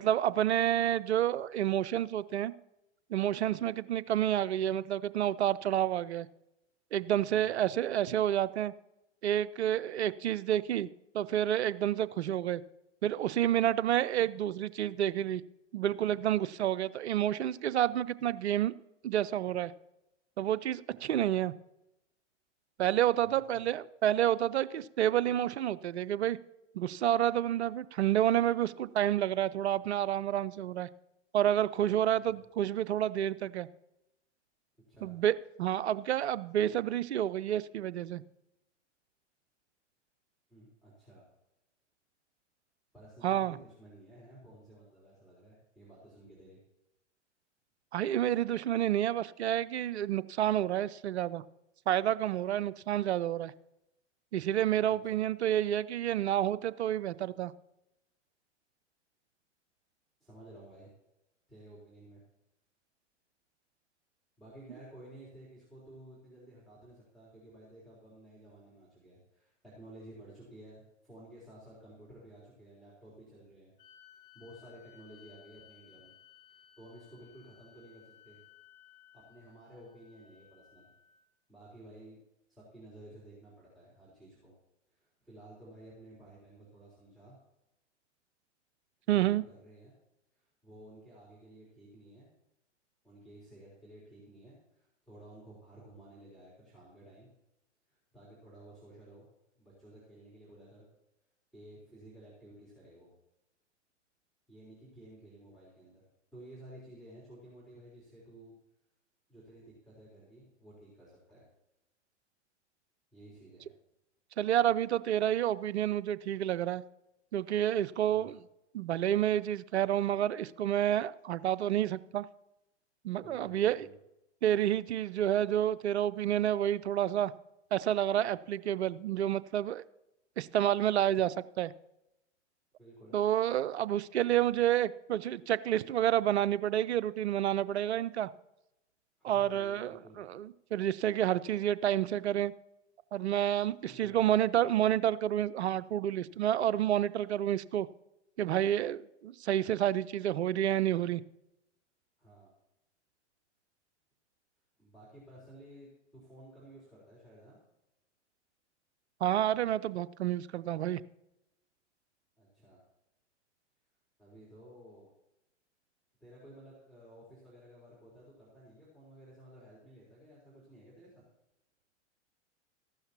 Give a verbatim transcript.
मतलब अपने जो इमोशंस होते हैं, इमोशंस में कितनी कमी आ गई है, मतलब कितना उतार चढ़ाव आ गया है। एकदम से ऐसे ऐसे हो जाते हैं, एक एक चीज़ देखी तो फिर एकदम से खुश हो गए, फिर उसी मिनट में एक दूसरी चीज़ देख ली, बिल्कुल एकदम गुस्सा हो गया। तो इमोशंस के साथ में कितना गेम जैसा हो रहा है, तो वो चीज़ अच्छी नहीं है। पहले होता था पहले पहले होता था कि स्टेबल इमोशन होते थे, कि भाई गुस्सा हो रहा है तो बंदा फिर ठंडे होने में भी उसको टाइम लग रहा है, थोड़ा अपने आराम आराम से हो रहा है, और अगर खुश हो रहा है तो खुश भी थोड़ा देर तक है। तो अच्छा। बे हाँ, अब क्या है, अब बेसब्री सी हो गई है इसकी वजह से। हम्म, अच्छा। पर्सनली कोई हाँ दुश्मनी है, है फोन से, मतलब ऐसा लग रहा है ये बातें सुन के तेरी। भाई, मेरी दुश्मनी नहीं है, बस क्या है कि नुकसान हो रहा है इससे ज़्यादा, फायदा कम हो रहा है, नुकसान ज़्यादा हो रहा है। इसीलिए मेरा अच्छा। ओपिनियन तो यही है कि ये ना होते तो ही बेहतर था। समझ रहा हूँ भाई तेरे ओपिनियन में। बाकी खैर कोई नहीं, देख इसको तू इतनी जल्दी हटा तो नहीं सकता, क्योंकि भाई देख अब हम नए ज़माने में आ चुके हैं। टेक्नोलॉजी बढ़ चुकी है, फ़ोन के साथ साथ कंप्यूटर भी आ चुके हैं, लैपटॉप भी चल रहे हैं। बहुत सारी टेक्नोलॉजी आ गई है अपने इंडिया में। तो हम इसको बिल्कुल ख़त्म तो नहीं कर सकते। अपने हमारे ओपिनियन है ये पर्सनल। बाकी भाई सबकी नज़रों से देखना पड़ता है हर चीज़ को। फिलहाल तो भाई अपने भाई बहन को थोड़ा समझा, हम्म जो वो हम्म। कर रहे हैं वो उनके आगे के लिए ठीक नहीं है, उनकी सेहत के लिए ठीक नहीं है। थोड़ा उनको बाहर घुमाने ले जाया कर शाम के टाइम, ताकि थोड़ा वो सोशल हो। बच्चों से खेलने के लिए बोला कर, कि फिजिकल एक्टिविटीज़ करे वो, ये नहीं कि गेम खेले मोबाइल के अंदर। तो ये सारी चीज़ें हैं छोटी मोटी भाई, जिससे तू जो तेरी दिक्कत है घर की वो ठीक कर सकता है। यही चीज़ें हैं। चल यार, अभी तो तेरा ही ओपिनियन मुझे ठीक लग रहा है, क्योंकि इसको हम्म। भले ही मैं ये चीज़ कह रहा हूँ मगर इसको मैं हटा तो नहीं सकता। म- अब बिल्कुल ये बिल्कुल। तेरी ही चीज़ जो है, जो तेरा ओपिनियन है, वही थोड़ा सा ऐसा लग रहा है एप्लीकेबल, जो मतलब इस्तेमाल में लाया जा सकता है। बिल्कुल। तो अब उसके लिए मुझे एक कुछ चेकलिस्ट वगैरह बनानी पड़ेगी, रूटीन बनाना पड़ेगा इनका, हाँ और भाई बिल्कुल। अ, फिर जिससे कि हर चीज़ ये टाइम से करें, और मैं इस चीज़ को बिल्कुल मॉनिटर मॉनिटर करूँ। हाँ, टू डू लिस्ट में, और मॉनिटर करूँ इसको कि भाई सही से सारी चीज़ें हो रही हैं या नहीं हो रही। हाँ। बाकी पर्सनली तू फ़ोन कम यूज़ करता है शायद, है ना? हाँ, अरे मैं तो बहुत कम यूज़ करता हूँ भाई। अच्छा। अभी तो तेरा कोई मतलब ऑफिस वगैरह का वर्क होता है तो करता नहीं है क्या फ़ोन वगैरह से, मतलब हेल्प नहीं लेता क्या? ऐसा कुछ नहीं है क्या तेरे साथ?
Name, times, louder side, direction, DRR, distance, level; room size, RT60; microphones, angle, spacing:
voice 1, 0.0-2.5 3.1-6.3 6.9-8.7 9.2-10.9 11.1-12.6 13.0-15.4 15.7-18.7 19.0-19.7 20.4-21.5 22.8-26.4 26.7-30.9 31.3-33.7 35.0-35.3 35.6-38.2 43.2-43.5 47.9-51.4 51.9-53.5 54.3-57.5 89.1-89.4 114.4-116.8 117.3-118.4 118.7-122.3 123.0-123.9 124.4-127.3 127.7-129.8 130.4-131.7 133.1-138.3 139.2-142.5 143.1-147.9 148.4-151.2 159.2-161.0, right 11 dB, 65° right, 17 dB, 0.5 m, -29 dB
voice 2, 23.2-23.6 32.3-32.4 34.9-35.2 40.5-41.3 42.9-46.6 54.9-55.3 60.2-60.9 61.5-62.2 64.4-73.7 74.1-76.1 76.5-78.4 79.1-80.9 81.5-82.2 82.5-84.5 84.9-87.4 89.1-89.9 90.3-92.3 93.0-97.3 97.9-99.3 99.6-100.9 101.5-103.1 104.5-106.0 106.3-108.5 109.3-111.5 113.1-113.7 118.1-118.3 123.2-123.9 132.8-133.2 139.3-140.2 143.9-144.3 152.2-152.5 154.8-157.6 162.4-162.8 164.2-165.1 166.2-171.3, right 1 dB, ahead, -8 dB, 3.9 m, -54 dB
sound 1, 73.8-81.3, left 11 dB, 30° left, 2.0 m, -60 dB
14.5 x 12.0 x 2.9 m, 0.91 s
figure-of-eight pair, 100°, 36 cm